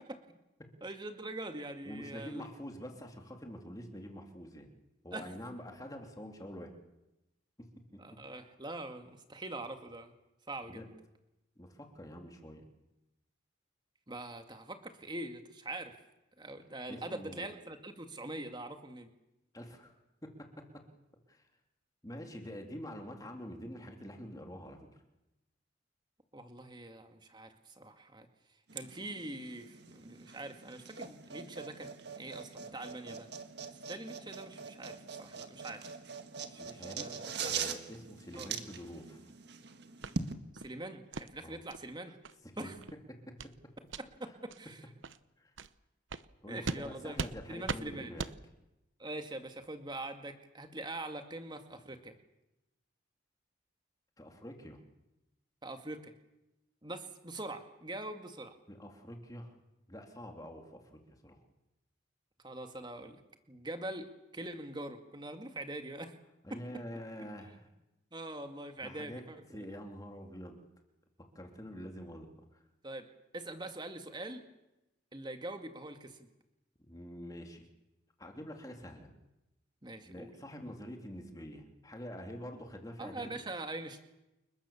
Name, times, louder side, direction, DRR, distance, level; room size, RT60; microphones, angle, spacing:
voice 1, 0.8-2.5 5.1-5.3 8.0-10.1 10.5-10.8 14.1-15.9 16.4-19.1 26.3-28.3 28.7-31.9 32.2-33.3 33.7-35.9 36.4-37.5 38.3-38.5 40.5-42.2 42.6-42.8 44.2-44.3 44.6-44.8 46.5-47.2 47.5-48.2 49.0-52.2 55.6-56.1 56.8-58.5 62.4-63.2 63.5-66.1 66.5-66.6 68.1-69.7 72.8-73.1 73.3-74.4 75.1-76.2 79.8-80.3 83.0-84.0, right 2 dB, 25° right, 6 dB, 2.0 m, -43 dB
voice 2, 1.8-4.7 5.0-6.7 7.6-8.2 10.7-10.9 11.6-12.6 16.9-17.5 19.5-20.3 21.3-21.4 22.0-25.0 36.5-37.1 37.4-39.3 41.4-41.6 42.5-42.7 43.3-43.4 45.4-45.5 46.4-48.3 54.2-54.8 58.7-59.6 59.9-61.4 66.4-67.7 68.8-69.2 69.5-70.6 71.3-72.6 76.9-77.7 78.2-79.1 80.1-83.4, equal, 20° left, 3 dB, 2.9 m, -46 dB
sound 1, 28.7-40.3, right 5 dB, 60° right, 1.8 m, -43 dB
sound 2, 40.0-40.1 40.6-40.7 41.1-41.3 41.7-41.8 42.2-42.3 42.7-42.9 43.4-43.5 43.9-44.0 44.5-44.6 45.0-45.2 45.6-45.7 46.1-46.2 46.6-46.8 47.2-47.3 47.7-47.8 48.2-48.3, right 4 dB, 80° right, 0.9 m, -38 dB
30.0 x 21.0 x 7.2 m, 0.95 s
head